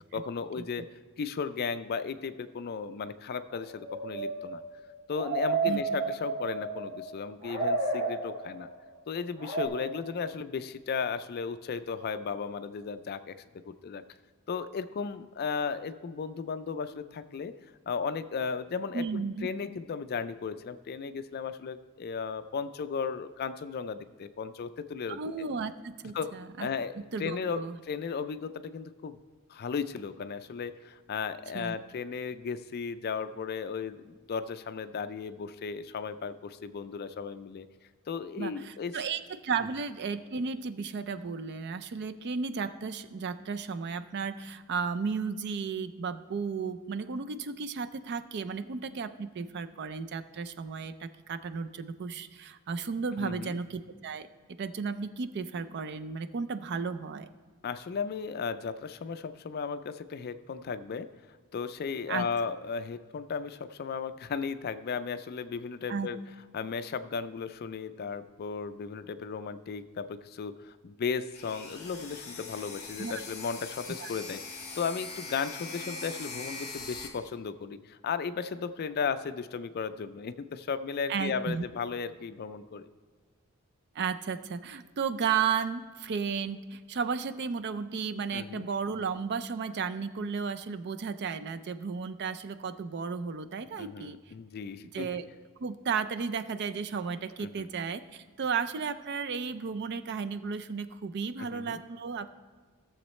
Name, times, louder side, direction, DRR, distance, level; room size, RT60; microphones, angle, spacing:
voice 1, 0.1-0.9 1.2-4.6 5.1-8.7 9.1-13.3 13.7-14.0 14.5-17.5 17.9-25.2 26.1-26.3 26.6-29.2 29.5-37.7 38.1-39.0 39.6-39.7 53.2-53.6 57.6-61.1 61.5-66.2 66.5-82.9 88.3-88.7 93.8-95.1 97.4-97.7 101.4-101.8, left 5 dB, 45° left, 12 dB, 0.4 m, -35 dB
sound 1, 3.5-7.1 7.4-8.7 9.4-9.7, right 3 dB, 35° right, 2.7 m, -32 dB
voice 2, 18.9-19.5 25.1-26.1 26.6-26.7 27.1-27.8 31.5-31.7 38.4-57.3 62.1-62.2 65.9-66.1 73.0-73.2 74.0-74.1 81.1-81.6 84.0-94.2 94.9-95.3 95.6-102.3, right 5 dB, 50° right, 11 dB, 0.4 m, -34 dB
sound 2, 71.3-77.1, left 4 dB, 30° left, 1.3 m, -42 dB
15.0 x 7.1 x 3.2 m, 1.5 s
head